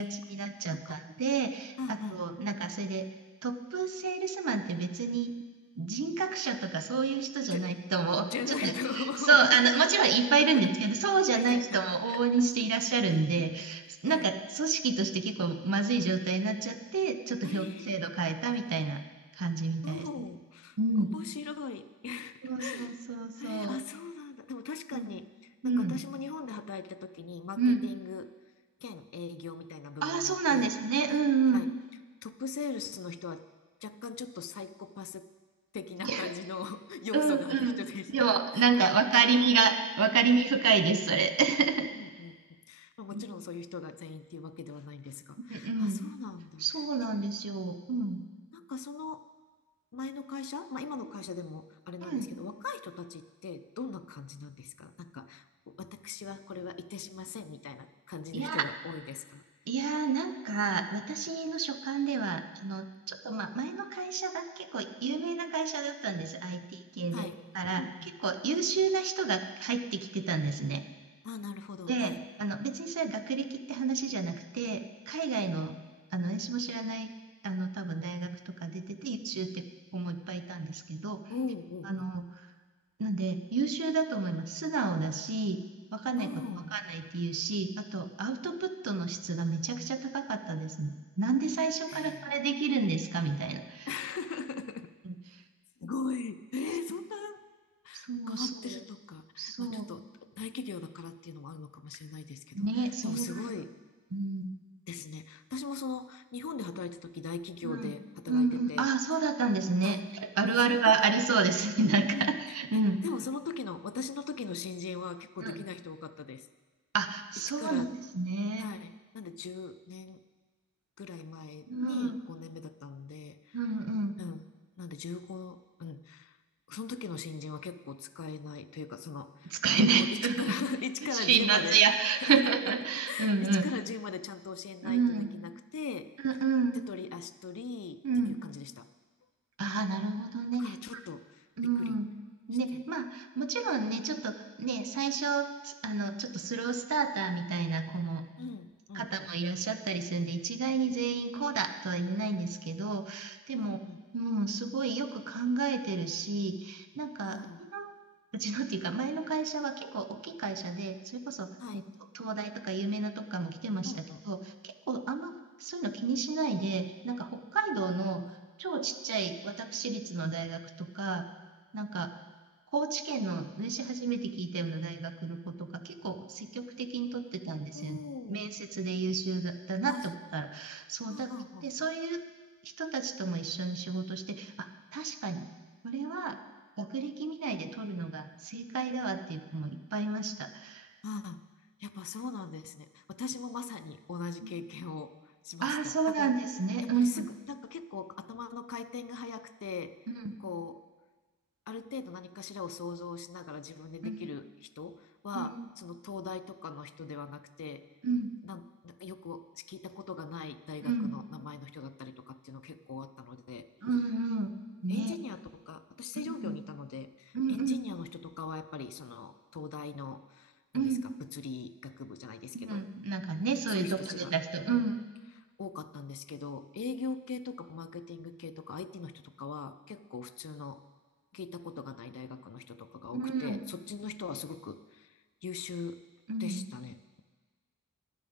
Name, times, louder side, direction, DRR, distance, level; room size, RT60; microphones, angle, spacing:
voice 1, 0.0-3.1 3.4-5.3 5.8-19.0 19.4-20.3 20.8-21.1 22.4-23.8 24.9-25.1 25.6-26.0 27.6-27.8 30.0-31.7 36.0-36.3 37.1-37.8 38.1-41.9 43.1-43.2 45.5-46.0 46.6-48.2 52.0-52.3 58.3-58.6 59.7-67.3 67.5-67.8 68.2-70.8 71.9-72.1 72.4-75.8 76.1-77.1 77.4-79.6 79.9-81.2 81.8-82.2 83.0-85.6 85.9-93.9 95.0-95.1 97.9-98.8 99.4-99.9 102.5-103.4 104.1-104.5 107.6-107.9 108.3-110.0 110.4-113.0 115.4-115.6 116.9-117.8 118.1-118.6 121.7-122.2 123.5-124.1 129.6-130.5 131.1-133.7 134.8-135.3 136.2-136.8 138.0-138.4 139.6-140.6 141.6-142.1 142.5-148.3 148.9-153.8 154.1-157.4 157.7-157.9 158.3-161.5 161.7-161.8 162.1-163.9 164.3-164.4 164.9-165.3 165.6-168.2 168.6-171.2 171.7-172.1 172.7-178.0 178.3-181.3 181.6-182.2 182.6-185.5 185.8-186.4 186.8-190.9 195.6-197.3 204.0-204.3 205.3-205.6 208.0-208.3 210.8-211.1 213.8-214.5 214.8-215.1 216.1-216.6 217.3-217.8 220.7-221.0 222.5-224.9 233.1-233.6 236.3-236.6, right 5 dB, 85° right, 9 dB, 0.6 m, -30 dB
voice 2, 1.8-2.4 7.5-7.7 8.2-9.6 10.5-10.6 11.3-11.8 12.1-12.2 13.3-13.7 14.0-14.3 17.4-18.0 19.8-20.8 21.1-23.0 23.4-25.3 25.6-28.3 28.8-30.7 31.5-31.7 32.2-33.4 33.8-35.2 35.7-38.1 38.5-39.5 40.1-40.2 42.0-46.7 47.0-47.1 48.5-49.2 49.9-59.4 67.1-67.4 67.8-68.1 71.2-72.2 81.3-82.1 86.2-86.8 91.9-92.3 93.9-94.9 95.8-97.4 97.8-100.0 100.3-103.7 104.9-108.9 109.8-110.0 110.5-110.8 112.1-112.4 112.7-116.5 117.6-117.9 118.6-120.2 121.0-123.6 124.2-124.4 124.8-126.4 126.7-129.6 129.9-131.8 132.1-132.5 132.9-136.1 136.7-138.9 140.6-141.4 141.8-142.0 142.7-142.8 148.4-149.3 153.5-154.0 157.2-157.7 161.6-161.8 163.8-164.2 177.7-178.4 179.9-180.1 181.1-181.7 191.0-191.4 191.8-195.1 195.4-196.3 196.8-199.9 200.4-200.8 201.7-207.8 208.4-213.7 214.9-222.8 223.7-224.3 224.7-224.9 225.6-230.8 231.3-235.1 235.4-236.0 236.4-237.2, left 5 dB, 65° left, 13 dB, 0.4 m, -40 dB
12.0 x 10.5 x 3.6 m, 1.4 s
head